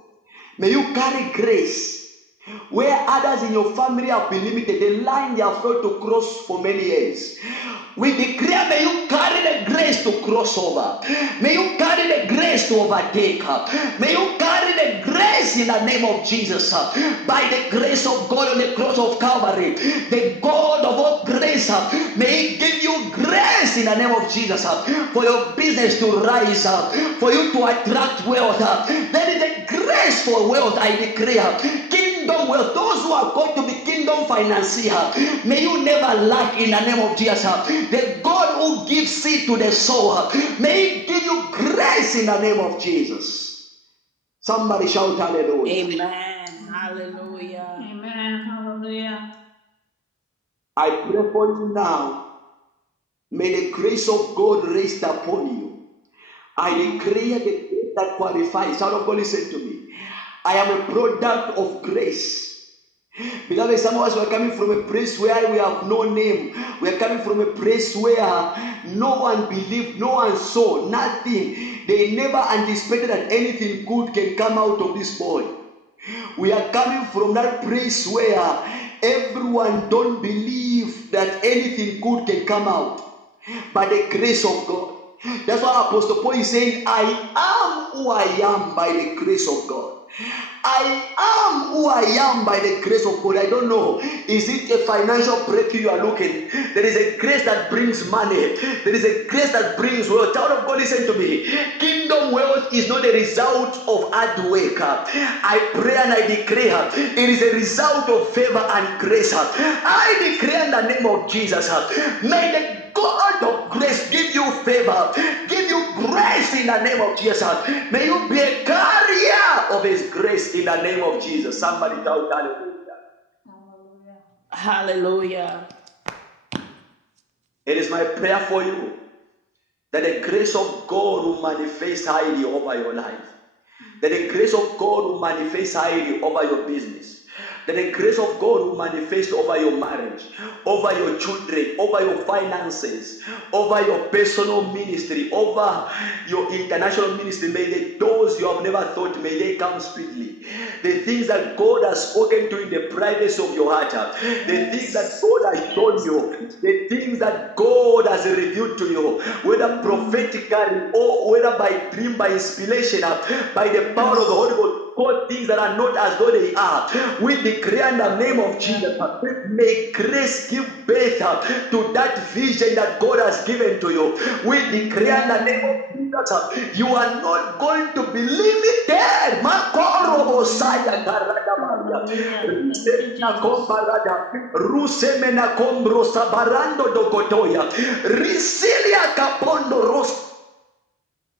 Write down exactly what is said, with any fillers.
May you carry grace. Where others in your family have been limited, the line they have failed to cross for many years. We declare, may you carry the grace to cross over. May you carry the grace to overtake. May you carry the grace in the name of Jesus. By the grace of God on the cross of Calvary, the God of all grace, may He give you grace in the name of Jesus for your business to rise up, for you to attract wealth. There is a grace for wealth, I declare. Kingdom wealth, those who are going to be kingdom financier, may you never lack in the name of Jesus. The God who gives seed to the soul, may He give you grace in the name of Jesus. Somebody shout hallelujah. Amen. Hallelujah. Amen. Hallelujah. I pray for you now. May the grace of God rest upon you. I declare the grace that qualifies. Child of God, listen to me. I am a product of grace. Beloved, some of us were coming from a place where we have no name. We are coming from a place where no one believed, no one saw, nothing. They never anticipated that anything good can come out of this boy. We are coming from that place where everyone don't believe that anything good can come out. By the grace of God. That's why Apostle Paul is saying, I am who I am by the grace of God. I am who I am by the grace of God. I don't know. Is it a financial breakthrough you are looking? There is a grace that brings money. There is a grace that brings wealth. Child of God, listen to me. Kingdom wealth is not a result of hard work. I pray and I declare it is a result of favor and grace. I declare in the name of Jesus, may the God of grace give you favor, give you grace in the name of Jesus. May you be a carrier of His grace in the name of Jesus. Somebody shout hallelujah. Hallelujah. It is my prayer for you that the grace of God will manifest highly over your life. That the grace of God will manifest highly over your business. That the grace of God will manifest over your marriage, over your children, over your finances, over your personal ministry, over your international ministry. May the doors you have never thought, may they come speedily. The things that God has spoken to in the privacy of your heart, the things that God has shown you, the things that God has revealed to you, whether prophetically or whether by dream, by inspiration, by the power of the Holy Ghost, God, things that are not as though they are. We declare in the name of Jesus, may grace give birth to that vision that God has given to you. We declare in the name of Jesus, you are not going to be limited.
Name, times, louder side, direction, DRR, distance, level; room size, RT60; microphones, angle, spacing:
voice 1, 0.3-2.0 2.4-43.5 44.4-45.8 50.8-52.2 53.3-55.7 56.2-62.5 63.1-75.5 76.0-82.9 83.4-84.9 85.2-123.0 127.7-128.9 129.9-133.2 133.8-160.2 160.5-164.7 165.0-190.1, right 1 dB, 15° right, 2 dB, 0.9 m, -19 dB
voice 2, 45.6-47.9 124.5-125.7, right 4 dB, 35° right, 9 dB, 0.4 m, -24 dB
voice 3, 46.6-49.2 56.6-57.3 110.3-110.4 112.1-112.7 115.8-116.5 118.1-118.8 121.1-122.1 123.4-124.2 133.8-134.2 137.9-138.1 141.2-141.5 151.0-151.5 154.4-155.2 155.6-156.1 159.6-160.2 163.7-164.5 168.0-168.8 174.6-175.7 180.0-181.2 181.6-183.8, left 2 dB, 50° left, 3 dB, 0.9 m, -31 dB
11.5 x 4.3 x 2.7 m, 0.94 s
head